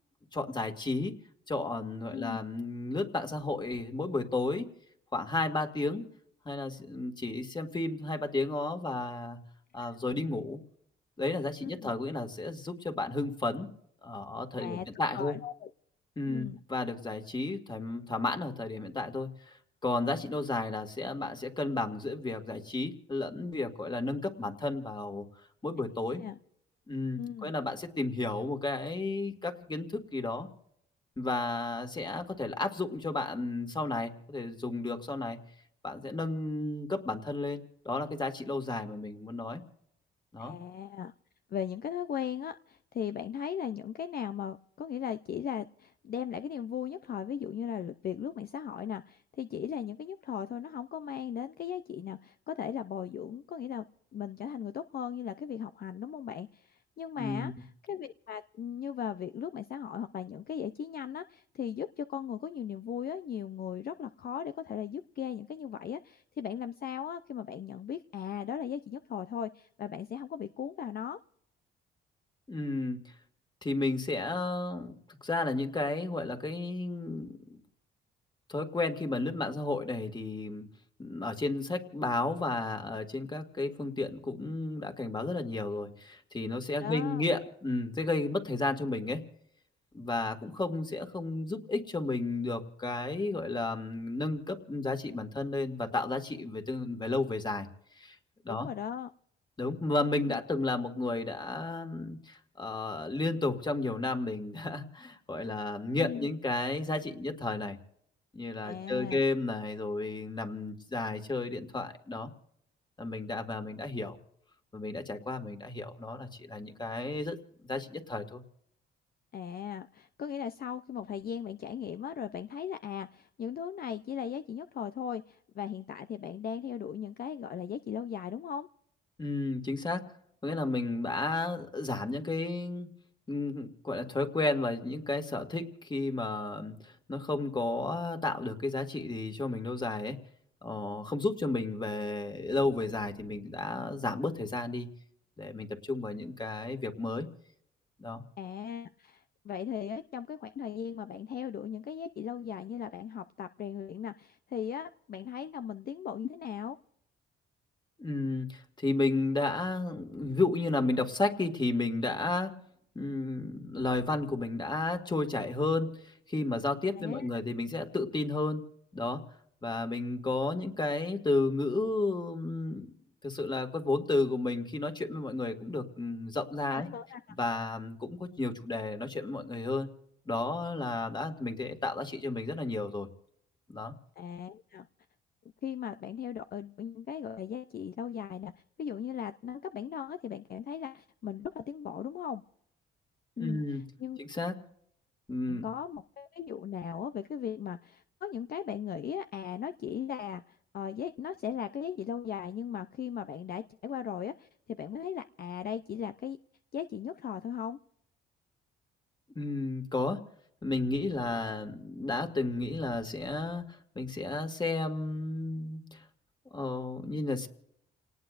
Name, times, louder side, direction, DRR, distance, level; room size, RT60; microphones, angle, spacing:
voice 1, 0.3-1.2 1.5-4.7 5.1-6.1 6.5-9.4 9.7-10.6 11.2-13.7 14.0-15.4 16.2-25.3 25.6-26.2 26.9-30.5 31.2-35.4 35.8-39.6 40.3-40.5 57.2-57.5 72.5-73.1 73.6-74.9 75.2-77.6 78.5-80.7 81.0-89.2 89.9-97.7 98.0-98.2 98.4-98.7 99.6-107.8 108.3-112.3 113.0-114.2 114.7-117.4 117.6-118.4 129.2-130.1 130.4-132.9 133.3-140.2 140.6-144.9 145.4-147.3 148.0-148.2 158.0-162.6 163.0-168.6 168.9-169.2 169.6-172.9 173.2-176.9 177.4-179.9 180.3-183.1 183.7-183.9 193.4-193.8 194.2-194.5 195.3-195.7 209.4-210.2 210.6-216.0 216.5-217.5, left 2 dB, 20° left, 6 dB, 2.2 m, -33 dB
voice 2, 11.6-11.9 14.6-14.9 15.1-15.7 16.3-16.6 26.1-26.4 27.2-27.5 40.4-41.1 41.5-53.9 54.1-71.2 86.8-87.2 98.5-99.1 100.3-100.4 106.0-106.3 108.6-109.2 119.3-128.7 148.4-156.8 167.0-167.3 176.7-177.4 184.2-184.9 185.6-188.5 188.8-192.4 193.4-194.2 195.5-206.4 206.7-207.8, left 8 dB, 50° left, 10 dB, 0.6 m, -38 dB
29.5 x 19.0 x 2.6 m, 0.73 s
cardioid pair, 90°, 20 cm